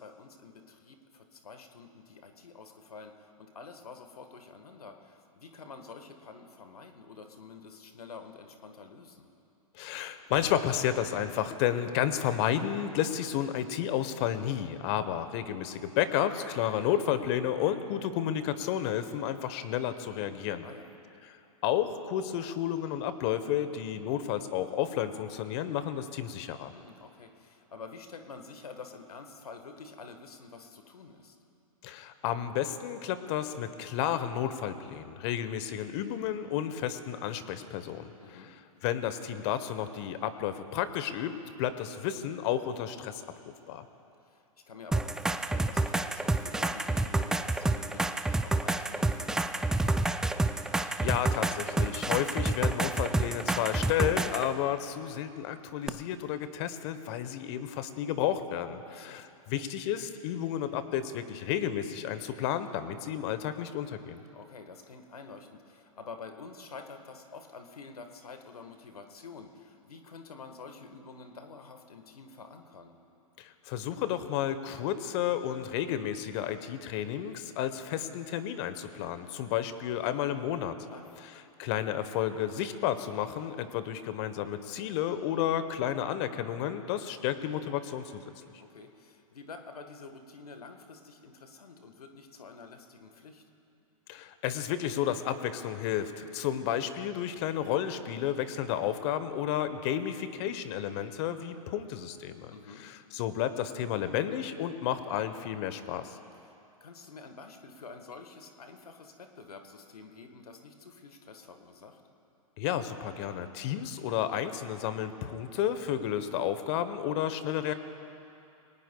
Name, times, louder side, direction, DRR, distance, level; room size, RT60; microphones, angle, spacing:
voice 1, 0.0-9.3 20.6-20.9 26.7-31.4 38.2-38.5 44.2-50.2 58.8-59.2 64.3-72.9 80.9-81.2 88.6-93.4 102.5-102.9 106.4-112.0, left 4 dB, 85° left, 6 dB, 1.4 m, -48 dB
voice 2, 9.7-20.7 21.2-21.4 21.6-26.7 31.8-38.1 38.8-43.2 43.7-43.9 50.7-64.2 73.4-80.9 81.6-88.2 94.1-102.5 102.8-106.2 112.6-117.7, left 10 dB, 45° left, 11 dB, 1.0 m, -32 dB
sound 1, 44.9-54.5 55.9-56.0, right 2 dB, 5° right, 0.3 m, -29 dB
22.5 x 19.0 x 2.3 m, 2.7 s
hypercardioid pair, 110°, 19 cm